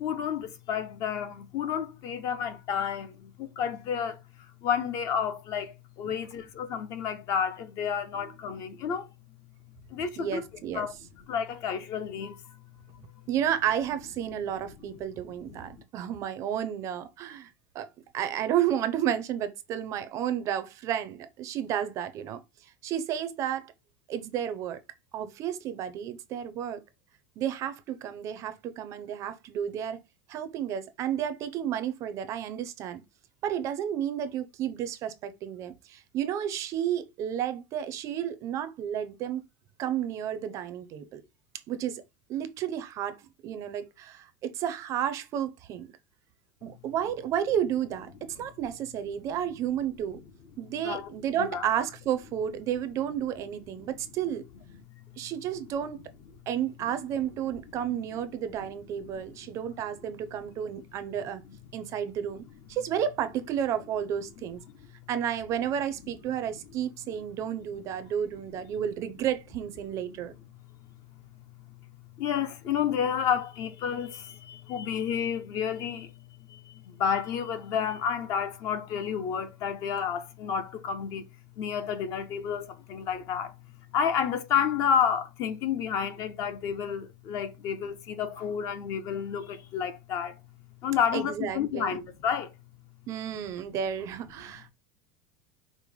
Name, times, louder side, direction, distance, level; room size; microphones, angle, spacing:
voice 1, 0.0-4.2 4.6-9.1 9.9-10.5 10.7-10.9 11.3-12.5 15.5-15.8 50.8-51.1 51.4-51.7 53.8-53.9 57.9-58.0 59.0-59.2 72.2-76.2 76.5-81.3 81.6-83.5 83.9-90.4 90.8-92.5, left 7 dB, 35° left, 0.5 m, -30 dB
voice 2, 10.2-10.9 13.3-17.9 18.1-22.4 22.8-23.7 24.1-24.8 25.1-26.8 27.4-30.0 30.3-33.0 33.4-39.4 39.8-41.2 41.7-42.0 42.3-45.9 46.6-50.2 50.6-54.4 55.2-56.0 56.5-61.4 61.7-62.4 62.7-64.6 65.1-70.3 91.1-92.0 93.1-94.7, right 9 dB, 30° right, 0.5 m, -32 dB
5.2 x 2.1 x 4.7 m
supercardioid pair, 175°, 10 cm